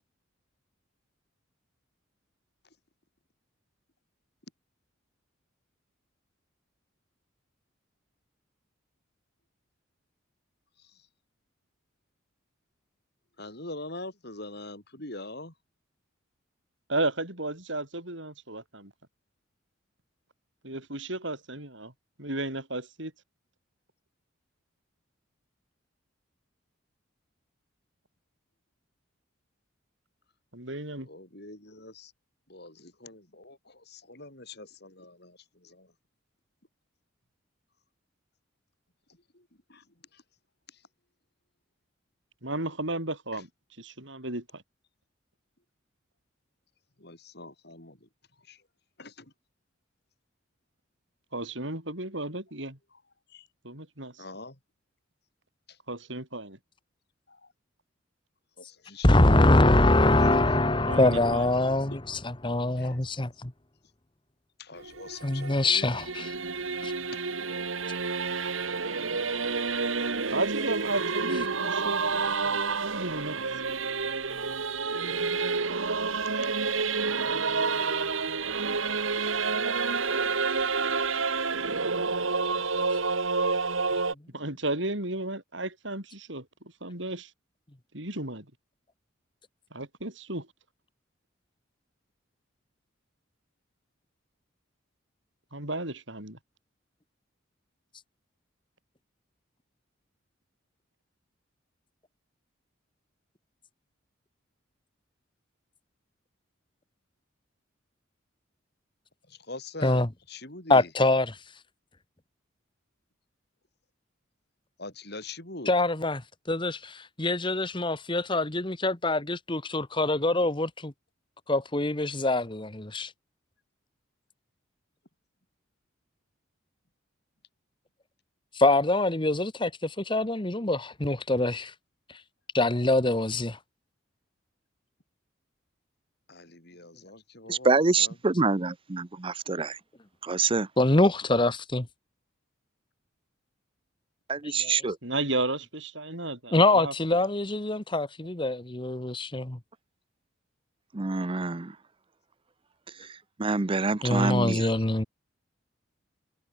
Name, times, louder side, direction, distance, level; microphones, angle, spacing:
voice 1, 13.4-15.5 20.7-20.8 31.0-32.1 32.5-35.9 39.3-39.8 40.1-40.2 40.7-40.8 43.3-43.4 47.0-48.1 48.4-48.6 49.0-49.3 52.9-53.0 53.3-53.5 54.2-54.6 55.7-55.8 57.3-57.5 58.6-59.2 60.2-60.3 61.9-62.0 62.8-63.0 64.6-65.9 67.1-67.2 71.5-72.3 109.3-110.9 114.8-115.7 136.3-138.1, left 2 dB, 55° left, 6.3 m, -44 dB
voice 2, 16.9-18.9 20.6-21.9 22.2-23.1 30.5-31.1 42.4-43.5 43.8-44.6 51.3-52.8 53.6-54.2 55.9-56.6 60.9-61.5 70.3-73.4 84.3-86.5 86.8-87.3 87.9-88.5 89.7-90.5 95.5-96.4 145.0-146.9, right 2 dB, 65° right, 7.2 m, -33 dB
voice 3, 59.0-63.5 65.2-66.3 109.8-110.1 110.7-111.4 115.7-116.2 116.5-120.9 121.5-123.1 128.5-131.7 132.5-133.6 140.8-141.9 144.6-144.7 146.5-149.6 154.0-155.0, left 2 dB, 25° left, 1.3 m, -24 dB
Singing / Musical instrument, 64.8-84.1, right 4 dB, 80° right, 2.0 m, -29 dB
voice 4, 137.5-139.8 140.2-140.7 144.3-145.0 150.9-151.7 153.0-154.7, right 4 dB, 25° right, 0.6 m, -26 dB
head